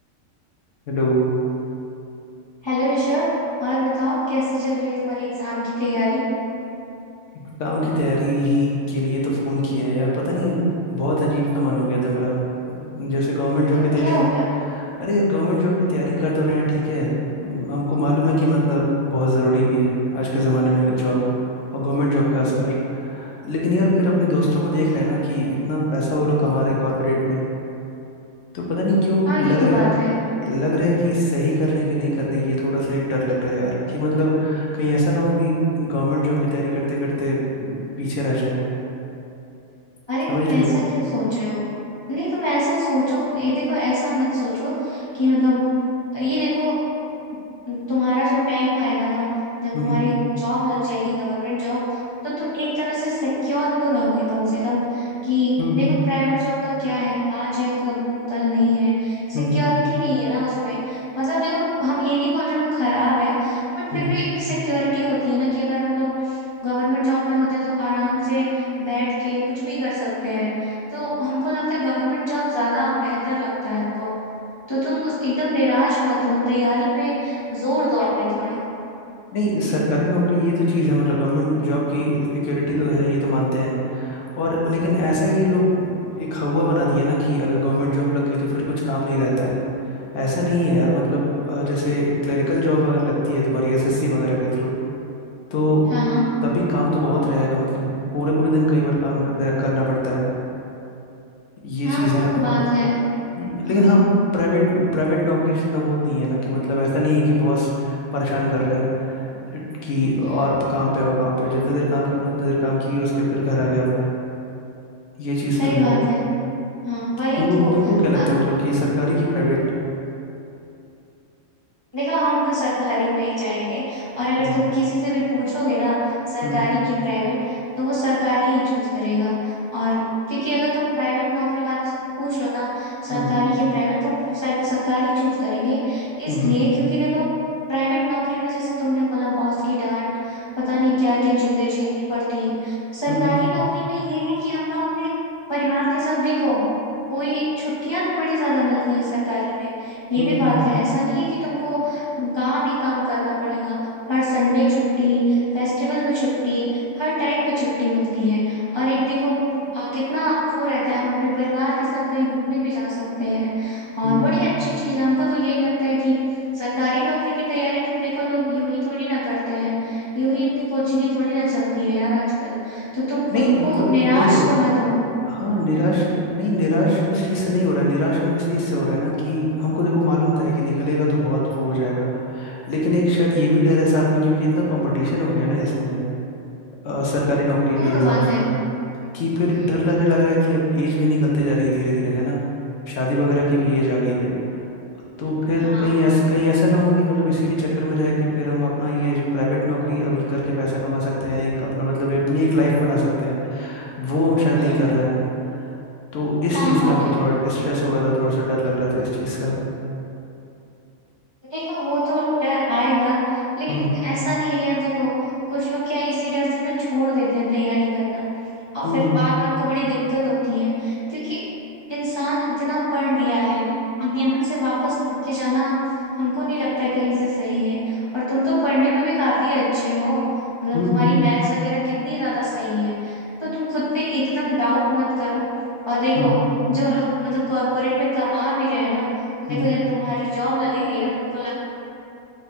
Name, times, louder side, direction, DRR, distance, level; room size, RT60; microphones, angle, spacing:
voice 1, 0.9-1.2 7.6-10.6 10.9-12.4 12.8-14.2 14.7-17.1 17.4-21.2 21.7-27.4 28.5-29.8 30.4-38.6 40.3-40.7 49.7-50.1 55.6-55.9 59.3-59.8 63.9-64.2 79.3-89.6 90.1-94.7 95.5-95.9 96.4-100.2 101.6-102.5 103.4-104.1 104.3-109.2 109.5-114.1 115.2-116.0 117.4-119.6 124.4-124.7 126.4-126.7 133.1-133.4 136.3-136.5 143.1-143.7 150.2-150.7 164.0-164.4 173.3-174.5 175.3-186.0 186.8-188.5 189.1-192.4 192.9-194.3 195.2-205.2 206.1-209.5 213.7-214.0 218.8-219.2 230.7-231.1 236.2-236.4 239.5-239.7, left 1 dB, 65° left, -3 dB, 1.0 m, -21 dB
voice 2, 2.6-3.3 3.6-6.2 13.7-14.4 29.3-30.1 40.1-41.6 42.1-45.6 46.1-46.7 47.7-49.3 49.6-74.1 74.7-78.6 95.9-96.3 101.8-103.0 103.7-104.0 110.2-110.5 115.6-116.2 116.8-117.7 118.1-118.3 121.9-130.0 130.3-137.3 137.7-145.1 145.5-146.7 147.1-159.4 159.7-166.2 166.5-175.0 175.7-175.9 187.7-188.4 195.6-195.9 204.6-204.7 206.5-207.2 211.5-218.2 218.7-221.4 221.9-225.8 226.2-230.2 230.6-235.4 235.9-236.4 236.7-239.1 239.5-241.5, equal, 30° left, -10 dB, 0.6 m, -23 dB
3.3 x 2.6 x 4.1 m, 2.8 s
omnidirectional pair, 1.4 m